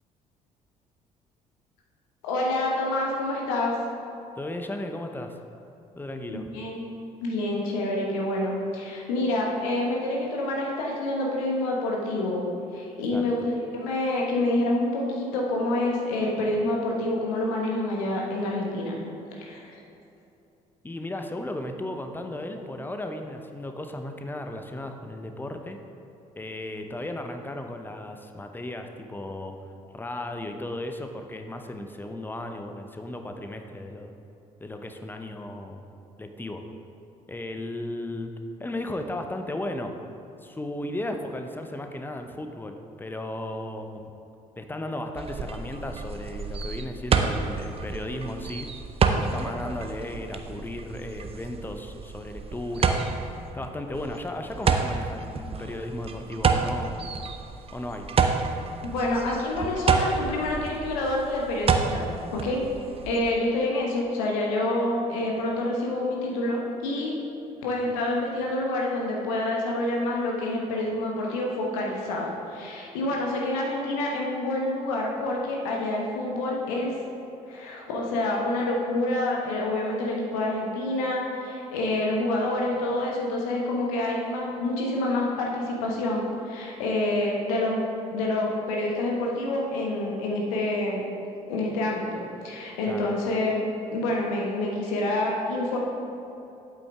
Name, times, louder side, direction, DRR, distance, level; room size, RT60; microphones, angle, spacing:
voice 1, 2.2-3.7 6.3-6.8 7.2-12.4 12.7-19.0 19.3-19.8 58.8-62.0 62.3-62.6 63.0-67.1 67.6-77.0 77.5-87.8 88.1-91.1 91.5-93.6 93.9-95.8, left 1 dB, 70° left, -1 dB, 1.3 m, -27 dB
voice 2, 4.3-5.4 5.9-6.5 13.1-13.2 20.8-25.8 26.4-34.1 34.6-35.8 36.2-36.6 37.3-38.3 38.6-39.9 40.4-44.1 44.6-48.7 49.1-53.1 53.5-57.1 57.7-58.1 92.9-93.1, left 1 dB, 10° left, 5 dB, 0.8 m, -35 dB
sound 1, 45.2-63.3, right 5 dB, 30° right, 0.7 m, -29 dB
8.6 x 8.0 x 3.6 m, 2.8 s
figure-of-eight pair, 50°, 19 cm